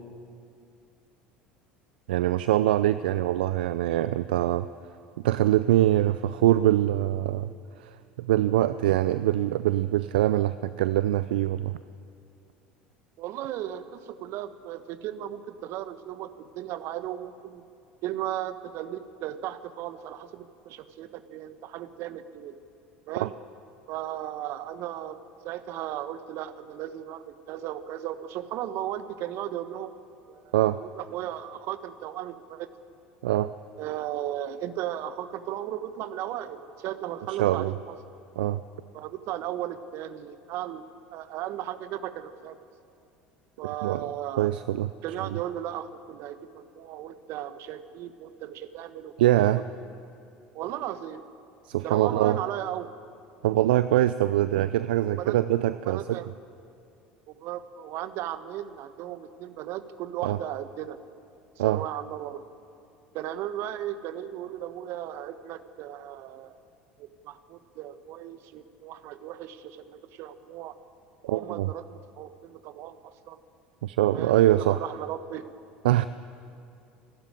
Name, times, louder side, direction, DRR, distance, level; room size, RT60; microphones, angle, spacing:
voice 1, 2.1-4.7 5.2-7.5 8.2-11.7 23.2-23.3 30.5-30.8 33.2-33.5 37.3-37.7 38.4-38.6 43.8-44.1 44.4-44.9 49.2-49.6 51.7-52.4 53.4-56.2 60.2-60.4 61.6-61.8 71.3-71.7 73.8-74.8 75.8-76.1, right 14 dB, 75° right, 14 dB, 0.5 m, -23 dB
voice 2, 13.2-17.6 18.0-22.5 23.1-23.4 23.9-30.0 30.3-30.5 30.8-32.7 33.8-38.0 38.9-42.6 43.6-44.5 45.0-49.8 50.5-51.2 51.8-52.9 55.0-55.4 55.8-56.3 57.3-61.0 61.6-62.4 63.1-66.6 67.0-70.8 71.2-73.4 74.1-75.4, right 12 dB, 55° right, 12 dB, 1.3 m, -36 dB
27.0 x 12.5 x 9.1 m, 2.5 s
hypercardioid pair, 70°, 5 cm